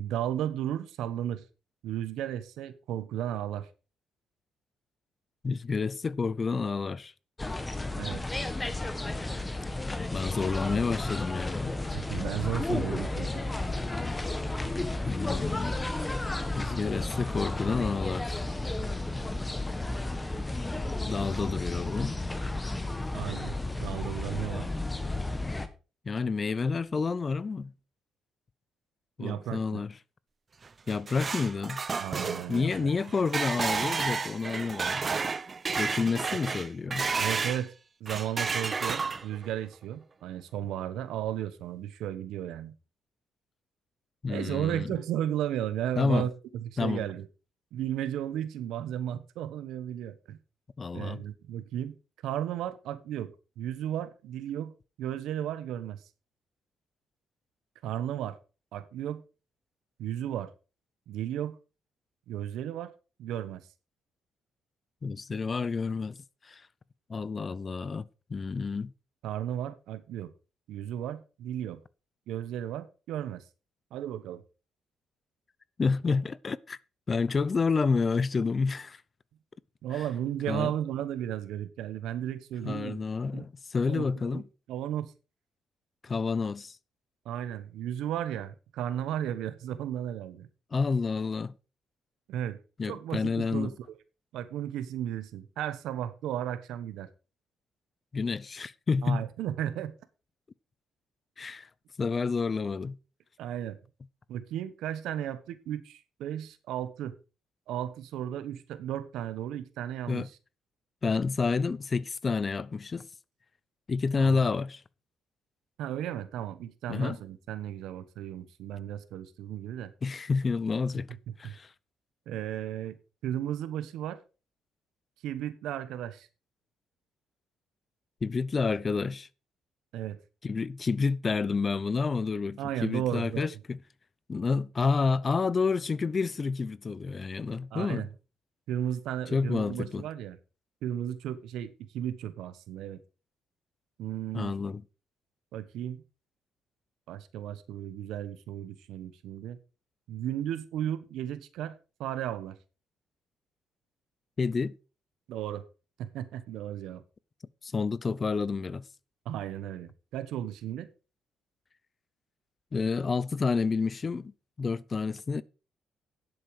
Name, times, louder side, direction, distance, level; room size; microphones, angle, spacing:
voice 1, 0.0-1.4 1.8-3.7 8.0-8.2 11.9-13.4 23.1-24.7 29.2-29.8 32.0-32.9 37.2-37.7 38.0-42.7 44.3-47.3 47.7-50.4 50.9-52.0 52.2-54.7 55.0-56.0 57.8-58.4 58.7-59.2 60.0-60.5 61.1-61.6 62.3-62.9 63.2-63.6 69.2-70.3 70.7-71.8 72.3-73.4 73.9-74.4 79.8-83.0 83.3-83.5 83.9-84.4 84.7-85.1 87.2-90.5 92.3-92.6 92.8-93.7 94.3-97.1 99.0-99.9 103.4-103.8 104.3-107.1 107.7-110.4 114.2-114.4 115.8-119.9 121.4-121.6 122.3-123.0 123.2-124.2 125.2-126.3 129.9-130.2 132.6-133.6 137.7-138.1 138.7-140.4 140.8-143.0 144.0-144.6 145.5-146.0 147.1-149.6 150.1-152.6 155.3-155.6 156.0-157.0 159.2-160.9, right 11 dB, 85° right, 1.1 m, -34 dB
voice 2, 5.4-7.1 9.9-11.8 12.7-12.8 14.1-14.2 15.1-15.8 16.5-18.4 21.1-22.2 26.1-27.7 29.2-29.9 30.9-31.8 32.5-35.0 35.8-37.1 44.2-44.9 46.0-46.3 46.8-47.1 50.8-51.2 65.0-66.2 66.4-66.6 67.1-68.9 75.8-76.8 77.1-79.0 79.9-80.0 80.5-80.7 82.6-84.4 86.0-86.8 90.7-91.5 92.8-93.7 98.1-99.2 101.4-101.7 102.0-103.0 110.1-110.3 111.0-113.1 113.9-114.8 116.9-117.2 120.0-121.7 128.2-129.3 130.4-133.8 134.3-138.1 139.3-140.0 144.3-144.8 154.4-154.7 157.6-158.8 162.7-164.3 164.6-165.4, left 4 dB, 35° left, 0.6 m, -29 dB
sound 1, 7.4-25.7, left 2 dB, 15° left, 1.5 m, -33 dB
sound 2, 30.6-37.7 38.1-39.5, right 5 dB, 35° right, 0.8 m, -31 dB
11.0 x 8.2 x 4.9 m
cardioid pair, 90°, 0 cm